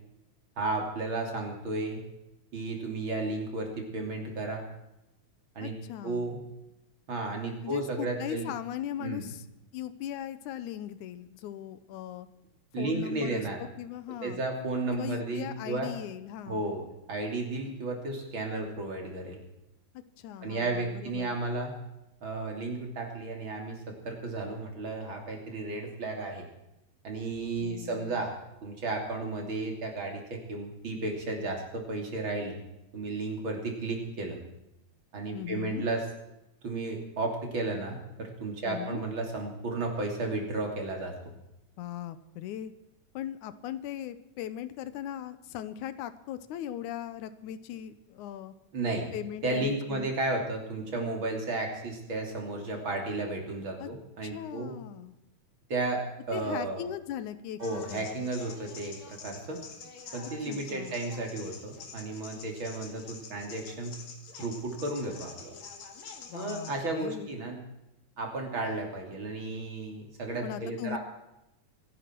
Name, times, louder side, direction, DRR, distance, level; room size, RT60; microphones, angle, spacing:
voice 1, 0.6-2.0 2.5-4.6 5.6-5.7 6.0-6.4 7.1-8.5 9.0-9.3 12.7-13.6 14.2-15.9 16.5-19.4 20.4-21.7 22.2-26.5 27.0-28.3 28.6-32.6 32.9-34.4 35.1-36.0 36.6-41.1 48.7-49.1 49.4-54.7 55.7-56.8 57.6-59.6 60.1-64.0 64.4-65.5 66.3-67.6 68.2-71.0, right 2 dB, 40° right, 1 dB, 3.6 m, -33 dB
voice 2, 5.6-6.3 7.6-9.5 9.7-12.3 12.8-14.4 14.9-16.6 19.9-21.4 27.6-28.3 35.3-35.9 38.6-39.0 41.8-42.7 43.1-48.5 49.1-50.1 53.8-53.9 54.2-55.2 56.3-58.1 60.5-61.0 66.3-67.3 70.4-71.0, left 11 dB, 90° left, 13 dB, 2.3 m, -39 dB
sound 1, 57.6-66.8, left 6 dB, 65° left, 3.1 m, -47 dB
27.0 x 10.5 x 4.6 m, 0.91 s
omnidirectional pair, 3.4 m